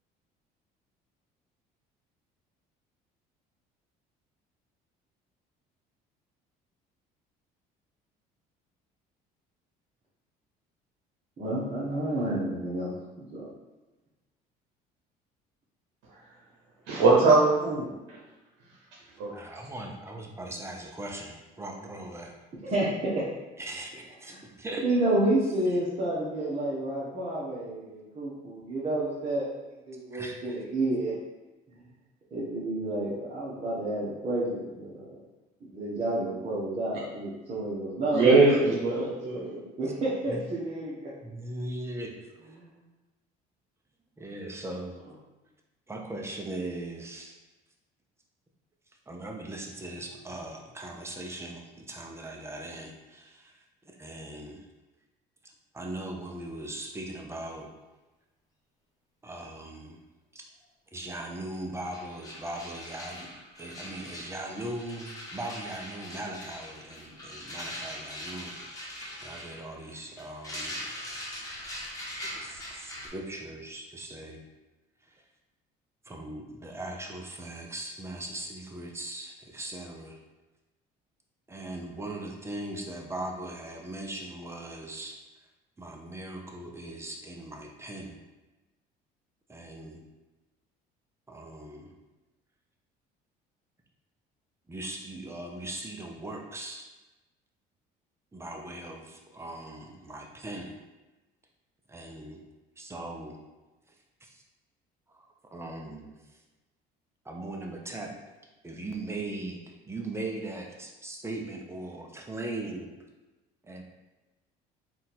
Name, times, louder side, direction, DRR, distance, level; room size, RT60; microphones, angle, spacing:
voice 1, 11.4-13.5 22.6-23.2 24.3-24.4 24.8-29.5 29.8-31.1 32.3-35.2 35.6-41.1 42.5-42.8, right 1 dB, 35° right, -9 dB, 1.2 m, -30 dB
voice 2, 16.9-18.2 19.2-19.3 38.1-39.4, right 3 dB, 80° right, -5 dB, 0.9 m, -21 dB
voice 3, 19.3-22.3 23.6-24.8 30.1-30.6 40.3-40.4 41.2-42.1 44.2-45.0 45.9-47.4 49.1-54.7 55.4-57.7 59.2-60.0 60.3-60.4 60.9-63.3 63.6-70.8 72.4-74.4 75.1-75.2 76.0-80.2 81.5-85.2 85.8-88.2 89.5-90.0 91.3-91.9 94.7-96.8 98.3-100.8 101.9-102.4 102.8-103.4 104.2-104.4 105.1-105.3 105.5-106.1 107.2-108.1 108.6-112.9 113.6-113.8, right 2 dB, 15° right, 1 dB, 0.7 m, -39 dB
sound 1, 61.5-61.6 61.8-73.1, left 1 dB, 20° left, 1.2 m, -41 dB
3.8 x 2.5 x 4.3 m, 1.1 s
supercardioid pair, 90°, 18 cm